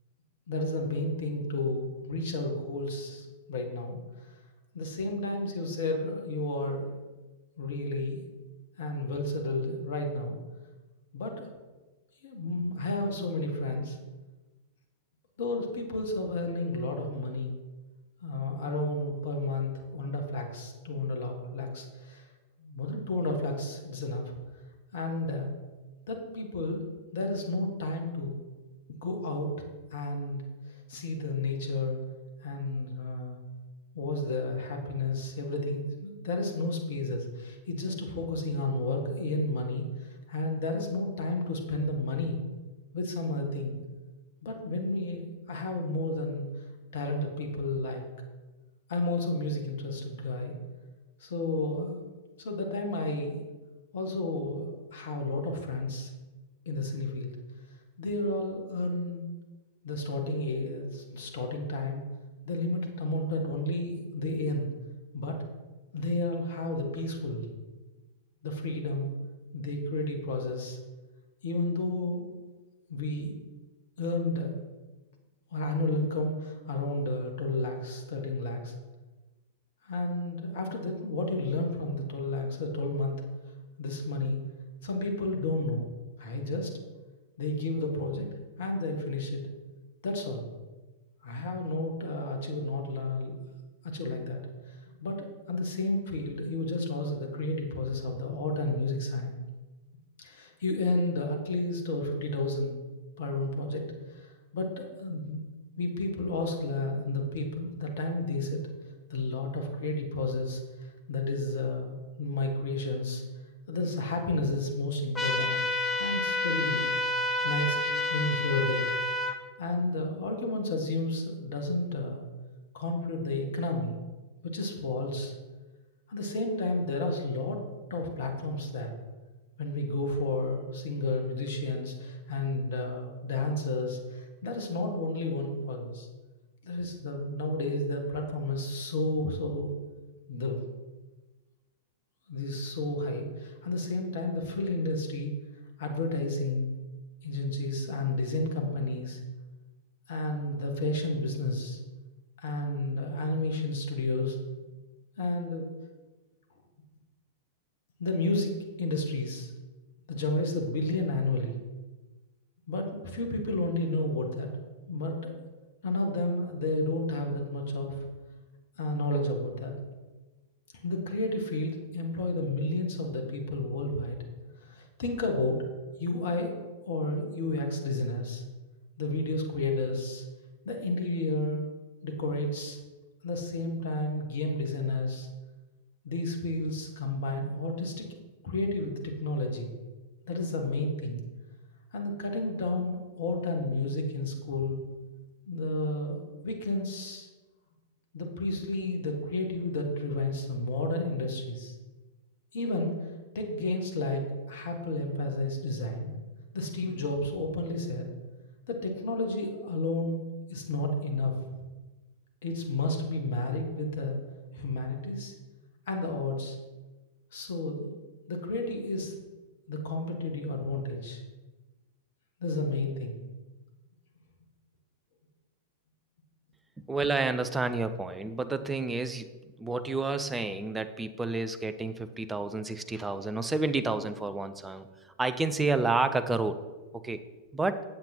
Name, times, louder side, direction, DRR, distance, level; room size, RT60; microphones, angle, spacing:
voice 1, 0.5-4.3 4.7-6.9 7.6-8.2 8.8-10.4 11.1-11.5 12.2-14.0 15.4-17.5 18.2-22.3 22.6-24.3 24.9-25.5 26.0-26.8 27.1-28.4 29.0-29.5 29.9-32.0 32.4-33.4 33.9-42.4 42.9-43.8 44.4-46.5 46.9-48.0 48.9-50.6 51.2-52.0 52.4-53.4 53.9-56.1 56.7-57.3 58.0-59.3 59.8-62.0 62.4-64.7 65.1-65.4 65.9-67.5 68.4-69.1 69.5-70.8 71.4-72.2 72.9-73.4 74.0-74.5 75.5-78.7 79.8-83.2 83.8-84.4 84.8-85.8 86.2-86.7 87.4-88.3 88.6-89.4 90.0-90.4 91.2-93.4 93.8-94.4 94.7-99.3 100.2-102.7 103.2-103.8 104.1-105.4 105.8-108.6 109.1-113.2 113.7-115.6 116.0-116.9 117.4-117.8 118.1-119.0 119.6-122.2 122.7-123.9 124.4-125.3 126.1-127.6 127.9-128.9 129.6-136.1 136.6-139.7 140.3-140.6 142.3-145.3 145.8-146.7 147.2-149.2 150.1-151.8 152.4-154.4 155.2-155.7 158.0-159.5 160.1-161.5 162.7-164.5 164.9-165.4 165.8-168.0 168.8-169.7 170.7-174.2 174.6-175.6 176.0-178.4 179.0-180.2 180.7-181.7 182.0-182.8 183.2-185.3 186.0-188.1 188.4-189.7 190.2-191.2 191.9-194.8 195.5-197.3 198.1-201.8 202.5-202.9 203.3-204.2 204.5-206.1 206.5-208.1 208.7-210.2 210.5-211.3 212.4-214.2 214.5-215.3 215.9-216.6 217.3-217.9 218.3-219.1 219.7-221.2 222.4-223.1, left 2 dB, 60° left, 4 dB, 1.8 m, -31 dB
sound 1, 115.2-119.3, left 2 dB, 10° left, 1.2 m, -29 dB
voice 2, 226.8-229.3 229.6-234.9 235.2-236.6 236.9-237.2 237.5-237.8, right 3 dB, 10° right, 9 dB, 0.7 m, -30 dB
8.6 x 7.7 x 4.5 m, 1.2 s
figure-of-eight pair, 95°, 0 cm